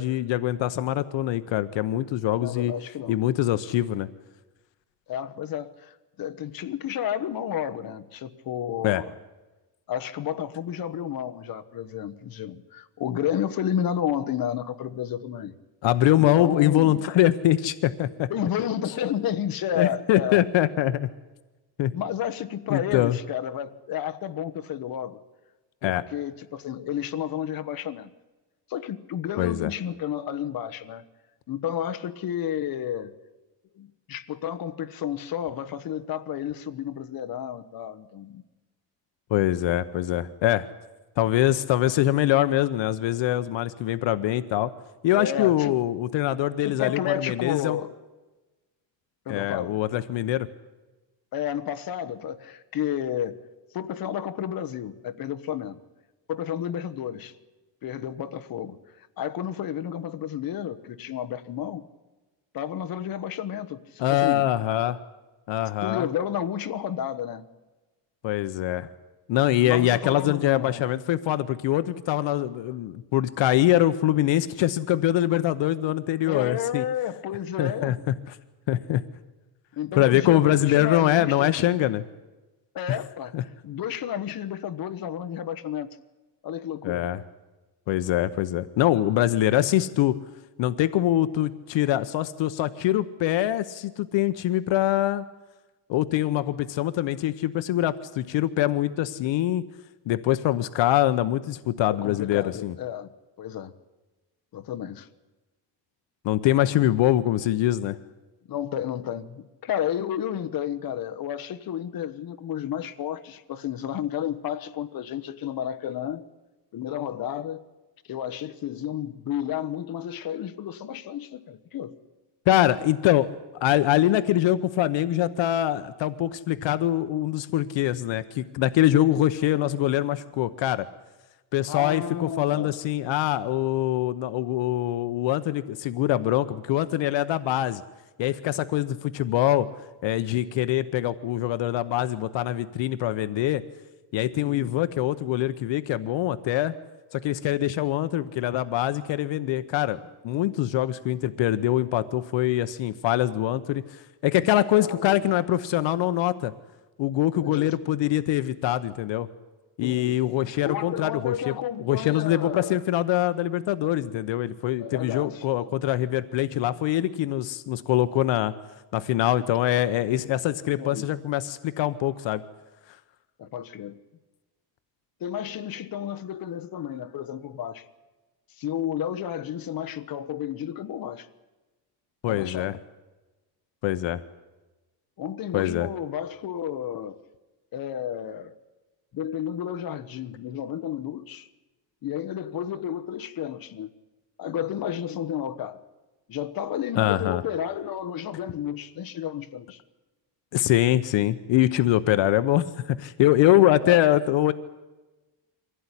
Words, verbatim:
de, de aguentar essa maratona aí, cara, que é muitos jogos Não, e, e muito exaustivo, né? É, pois é. Tem time que já abre mão logo, né? Tipo, É. acho que o Botafogo já abriu mão, já, por exemplo. de- O Grêmio foi eliminado ontem na, na Copa do Brasil também. Abriu mão Então, involuntariamente. involuntariamente, é, é. Mas acho que pra eles, Então, cara, vai- é até bom ter saído logo. é, Porque, tipo assim, eles estão na zona de rebaixamento. Só que o Grêmio não pois tem é. time pra- ali embaixo, né? Então eu acho que disputar uma competição só vai facilitar para eles subir no Brasileirão e tal. Então, Pois é, pois é. É, talvez, talvez seja melhor mesmo, né? Às vezes é os males que vêm pra bem e tal. E eu acho que é, tipo, o, o treinador deles tipo ali, o Mano Menezes, é, um, Atlético. Perdão, é fala. o Atlético Mineiro. É, ano passado, tá, que foi pra final da Copa do Brasil, aí perdeu pro Flamengo. Foi pra final da Libertadores, perdeu o Botafogo. Aí quando foi ver no Campeonato Brasileiro, que tinham aberto mão, tava na zona de rebaixamento. Tipo assim, Aham, se aham. livraram na última rodada, né? Pois é. Não, e, Mas e você aquela zona de falando. rebaixamento foi foda, porque o outro que tava na- por cair era o Fluminense, que tinha sido campeão da Libertadores no ano anterior, assim. É, pois é. Então, Pra por ver como o exemplo, os brasileiro não é, não é finalistas. Xanga, né? É, pá, dois finalistas de Libertadores na zona de rebaixamento. Olha que loucura. É, pois é, pois é. Não, o brasileiro é assim, se tu não tem como tu tirar, só se tu só tira o pé se tu tem um time pra. Ou tem uma competição, mas também tem time pra segurar, porque se tu tira o pé muito assim, depois pra buscar, anda muito disputado o brasileiro, Complicado. assim. É, pois é, exatamente. Não tem mais time bobo, como se diz, né? Não tem, não tem. Cara, e o, e o Inter, hein, cara? Eu achei que o Inter vinha como os mais fortes. Tipo assim, se não arrancaram empate contra a gente aqui no Maracanã, primeira rodada, eu achei que vocês iam brilhar muito, mas eles caíram de produção bastante, né, cara? O que que houve? Cara, então, a- ali naquele jogo com o Flamengo já tá, tá um pouco explicado um dos porquês, né? Que naquele jogo o Rocher, o nosso goleiro, machucou. Cara, o pessoal aí ficou falando Ah, assim: ah, o, o, o Antony segura a bronca, porque o Antony ele é da base. E aí fica essa coisa do futebol, é, de querer pegar o jogador da base e botar na vitrine pra vender. E aí tem o Ivan, que é outro goleiro que veio, que é bom até. Só que eles querem deixar o Antony, porque ele é da base e querem vender. Cara, muitos jogos que o Inter perdeu ou empatou foi, assim, falhas do Antony. É que aquela coisa que o cara que não é profissional não nota. O gol que o goleiro poderia ter evitado, entendeu? sim. E o Rocher era o Uma, contrário. uma O coisa que Rocher, o Rocher nos levou para a acompanha. semifinal da, da Libertadores, entendeu? Ele foi, É teve jogo verdade. co- contra a River Plate lá, foi ele que nos, nos colocou na, na final. Então, é, é- esse- essa discrepância já Sim, começa a explicar um pouco, sabe? é, pode crer. Tem mais times que estão nessa dependência também, né? Por exemplo, o Vasco. Se o Léo Jardim se machucar ou for vendido, acabou o Vasco. Tá Pois é, fechado. pois é, Ontem pois mesmo é. o Vasco, é, dependendo do Léo Jardim, nos noventa minutos, e ainda depois ele pegou três pênaltis, né? Agora, tu imagina se não tem lá o cara. Já estava eliminado pelo Aham. Operário no- nos noventa minutos, nem chegava nos pênaltis. Sim, sim. E o time do Operário é bom. Eu, eu até.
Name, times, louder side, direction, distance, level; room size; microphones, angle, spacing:
voice 1, 0.0-2.7 3.1-4.1 8.8-9.0 15.8-18.3 19.8-21.1 21.8-21.9 22.7-23.2 25.8-26.0 29.4-29.7 39.3-40.7 41.2-44.7 45.0-47.8 49.3-50.5 64.0-65.0 65.5-66.0 68.2-68.9 69.3-76.9 77.6-78.1 78.7-79.0 79.9-82.0 82.9-83.0 83.3-83.4 86.8-87.2 87.9-90.2 90.6-95.2 95.9-99.6 100.1-102.7 106.2-108.0 122.5-130.9 131.5-137.8 138.2-139.7 140.0-143.6 144.1-146.7 147.1-150.0 150.2-156.5 157.0-159.3 159.8-161.5 161.8-168.5 168.9-172.4 182.2-182.8 183.8-184.2 185.5-185.9 197.0-197.4 200.5-204.5, left 13 dB, 80° left, 1.0 m, -23 dB
voice 2, 2.4-3.2 5.1-9.1 9.9-15.5 16.2-17.0 18.3-20.5 21.9-25.2 25.8-28.1 28.7-31.0 31.5-33.1 33.7-38.4 45.2-45.8 46.6-47.9 49.3-49.7 51.3-53.4 53.7-55.8 56.3-57.3 57.8-61.8 62.5-64.4 65.8-67.4 69.6-70.8 76.2-78.0 79.8-81.6 82.7-86.0 86.4-87.1 101.9-103.1 103.4-103.7 104.5-105.1 108.5-116.2 116.7-117.6 118.0-121.9 131.7-132.8 144.4-144.7 154.8-155.3 157.4-157.7 159.8-160.2 160.6-162.8 164.8-165.7 170.8-171.1 173.4-174.0 175.2-177.9 178.6-181.3 182.3-182.7 185.2-187.2 187.7-188.5 189.1-191.5 192.0-193.9 194.4-195.8 196.3-199.8 203.8-204.0, left 10 dB, 50° left, 1.2 m, -31 dB
24.0 x 16.0 x 9.9 m
cardioid pair, 155°, 44 cm